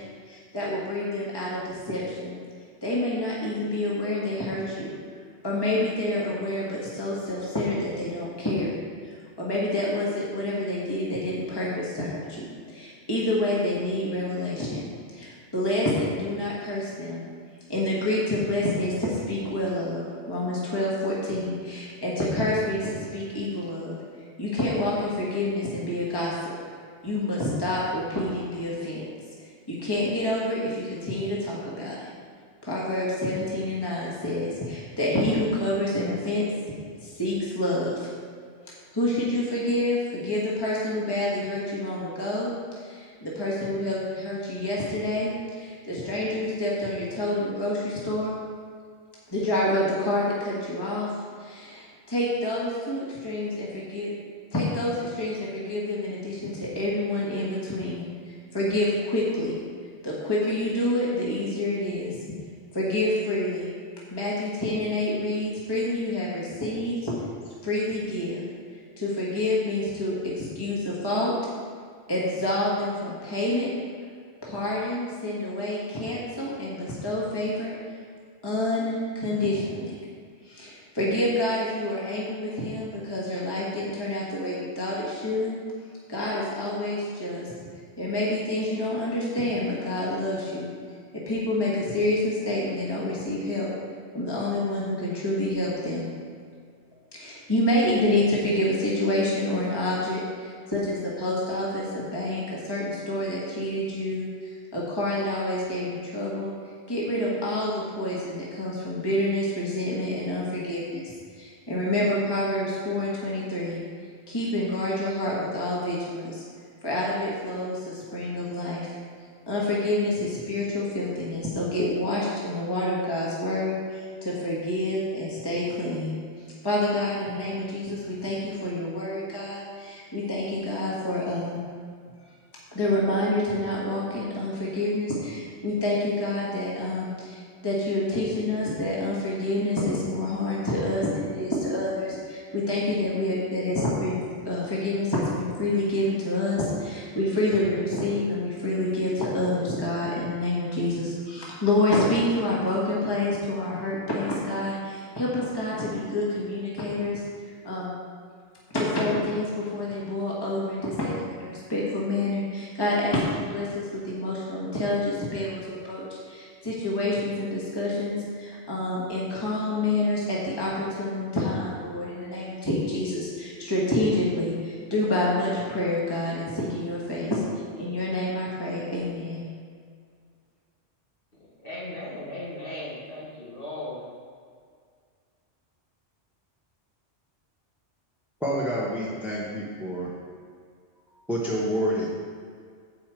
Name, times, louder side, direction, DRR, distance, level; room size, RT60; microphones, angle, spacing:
voice 1, 0.5-1.6 1.9-2.3 2.8-4.9 5.4-8.7 9.4-11.7 12.0-12.5 13.1-14.8 15.5-17.2 17.7-22.8 23.1-23.9 24.4-26.3 27.0-29.0 29.8-30.7 31.1-31.9 32.7-36.4 37.2-37.9 39.0-40.0 40.2-42.5 43.2-45.3 45.9-48.3 49.3-51.1 52.1-54.1 54.5-58.1 58.5-59.5 60.0-62.1 62.7-63.7 64.1-67.0 67.7-68.4 69.0-70.1 70.6-71.3 72.1-73.7 74.5-77.7 78.4-78.9 79.2-79.8 81.0-85.5 86.1-87.4 88.0-90.7 91.3-93.7 94.1-96.1 97.2-100.2 100.7-102.4 102.7-104.3 104.7-106.5 106.9-111.0 111.7-113.8 114.3-116.3 116.8-117.7 118.1-118.8 119.5-120.1 120.5-123.8 124.4-126.2 126.6-129.6 130.1-131.6 132.7-137.1 137.6-142.1 142.5-144.2 144.4-154.7 155.2-157.2 157.6-157.9 158.7-161.1 161.4-163.2 163.5-163.6 164.1-166.0 166.6-168.2 168.7-170.7 171.0-174.5 174.9-177.4 177.8-179.4, left 1 dB, 20° left, -5 dB, 1.6 m, -27 dB
voice 2, 181.6-184.1, left 1 dB, 50° left, -6 dB, 2.5 m, -36 dB
voice 3, 188.4-190.1 191.3-192.1, equal, ahead, -5 dB, 1.4 m, -28 dB
8.5 x 5.0 x 7.6 m, 2.1 s
omnidirectional pair, 1.2 m